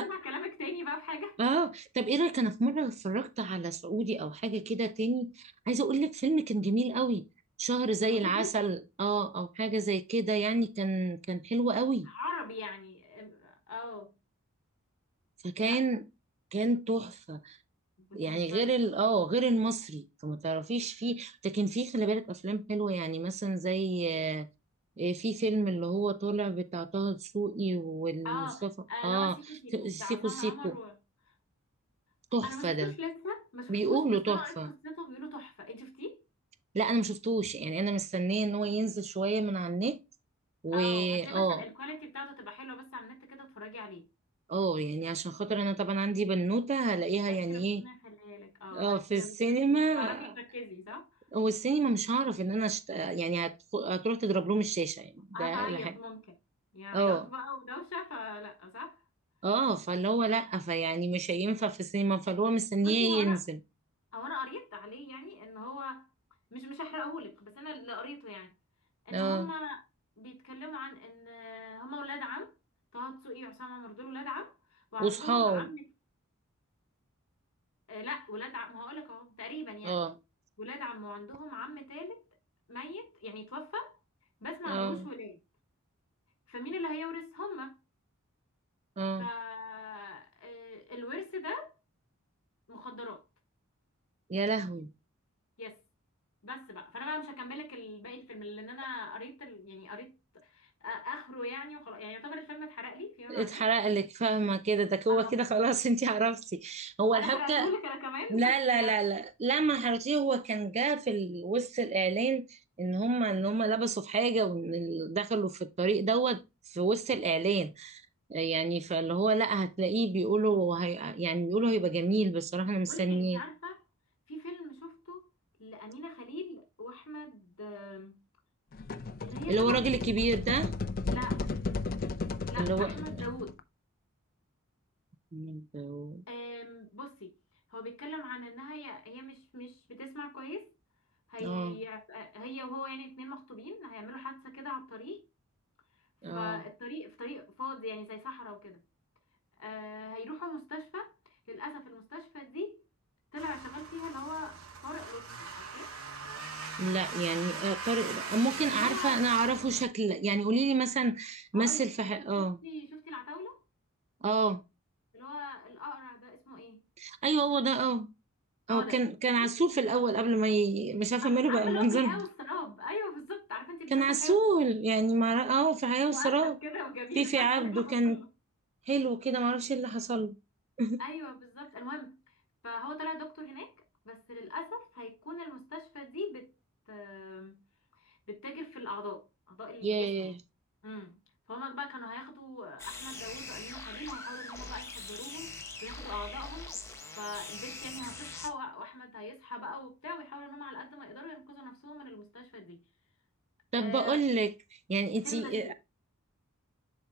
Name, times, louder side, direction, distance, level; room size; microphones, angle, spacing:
voice 1, 0.0-1.4 8.0-8.5 12.1-14.1 15.6-15.8 18.0-18.7 28.2-29.7 30.0-30.9 32.4-36.2 40.7-44.0 47.3-51.1 55.3-56.3 56.7-59.0 62.8-63.4 64.1-66.1 66.5-68.5 69.0-69.8 70.2-72.5 72.9-75.8 77.9-80.0 80.6-82.2 82.7-84.0 84.4-85.4 86.5-87.7 89.2-91.7 92.7-93.2 95.6-95.8 96.4-100.1 100.4-103.6 105.1-105.3 107.1-109.0 122.9-123.8 124.3-125.2 125.6-128.2 129.2-130.2 131.0-131.5 132.5-133.6 136.3-137.3 137.7-140.7 141.3-145.3 146.3-148.8 149.6-152.8 153.3-155.9 158.7-159.2 161.5-161.9 162.4-163.6 165.1-166.8 168.7-169.0 169.4-169.5 171.2-174.4 176.0-178.3 181.0-182.2 182.6-183.7 184.0-186.5 186.9-187.6 188.0-190.3 190.8-191.2 191.5-196.9 197.1-202.8 203.8-204.2 205.2-205.7, left 3 dB, 75° left, 1.4 m, -41 dB
voice 2, 1.4-7.2 7.6-12.1 15.4-16.0 16.5-17.6 18.1-24.5 25.0-28.7 29.0-29.3 29.7-30.7 32.3-32.9 33.7-34.7 36.7-40.0 40.6-41.6 44.5-47.8 48.7-50.3 51.3-55.1 55.4-55.8 56.9-57.2 59.4-63.6 69.1-69.5 75.0-75.7 79.8-80.1 84.7-85.1 89.0-89.3 94.3-94.9 103.3-107.7 108.3-116.4 116.7-118.0 118.3-123.4 129.5-130.7 132.6-132.9 135.3-136.2 141.4-141.8 146.2-146.6 156.8-162.6 164.2-164.6 167.0-168.1 168.7-172.1 173.9-176.5 177.2-178.2 178.9-180.3 180.8-181.0 189.8-190.3 203.7-204.5 204.9-205.7, right 3 dB, 30° right, 0.4 m, -29 dB
sound 1, 128.7-133.6, left 3 dB, 45° left, 0.5 m, -35 dB
sound 2, 153.4-159.8, right 4 dB, 75° right, 1.4 m, -40 dB
sound 3, 192.8-198.5, left 3 dB, 15° left, 0.8 m, -43 dB
10.5 x 4.3 x 2.2 m
head